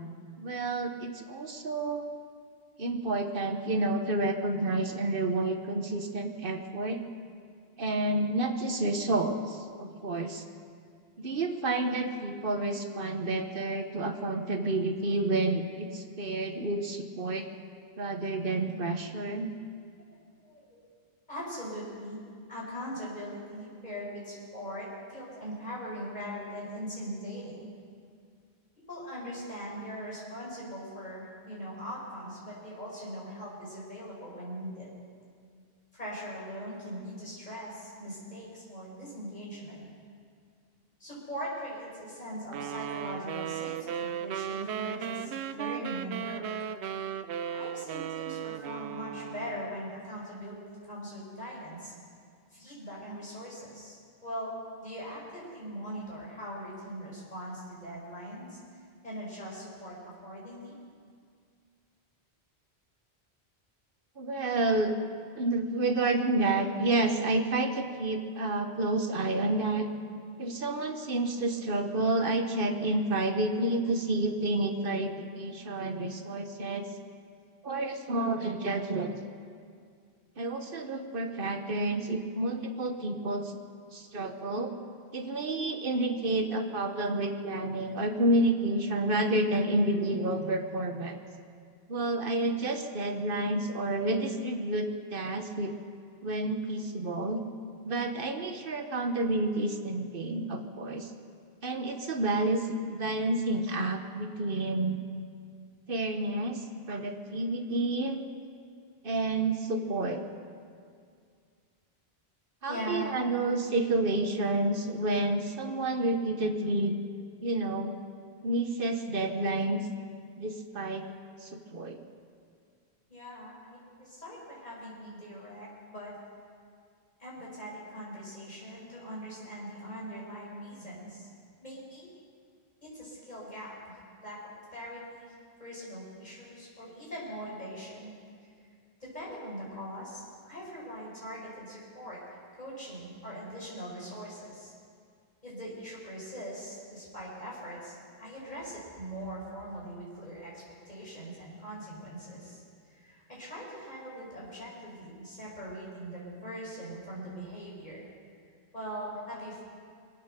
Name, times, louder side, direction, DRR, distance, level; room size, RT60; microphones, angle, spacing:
voice 1, 0.4-2.1 2.8-7.0 7.8-10.4 11.2-17.5 18.0-19.5 64.2-64.9 65.4-69.9 70.4-76.8 77.6-79.2 80.4-83.5 83.9-84.7 85.1-91.2 91.9-95.7 96.2-97.4 97.8-101.1 101.6-105.0 105.9-108.2 109.0-110.2 112.6-117.0 117.4-117.9 118.4-119.8 120.4-121.0 121.4-122.0, right 2 dB, 55° right, 6 dB, 1.3 m, -30 dB
voice 2, 20.4-20.8 21.3-22.2 22.5-27.7 28.9-35.0 35.9-39.9 41.0-46.5 47.5-51.9 52.5-60.8 112.7-113.2 113.4-113.5 123.1-126.2 127.2-131.3 131.6-132.1 132.8-138.1 139.0-144.7 145.4-152.6 152.9-158.0 158.7-159.6, equal, 45° left, -6 dB, 5.5 m, -41 dB
sound 1, 42.5-49.7, right 9 dB, 85° right, 0.9 m, -36 dB
23.5 x 9.0 x 6.7 m, 2.2 s
omnidirectional pair, 1.1 m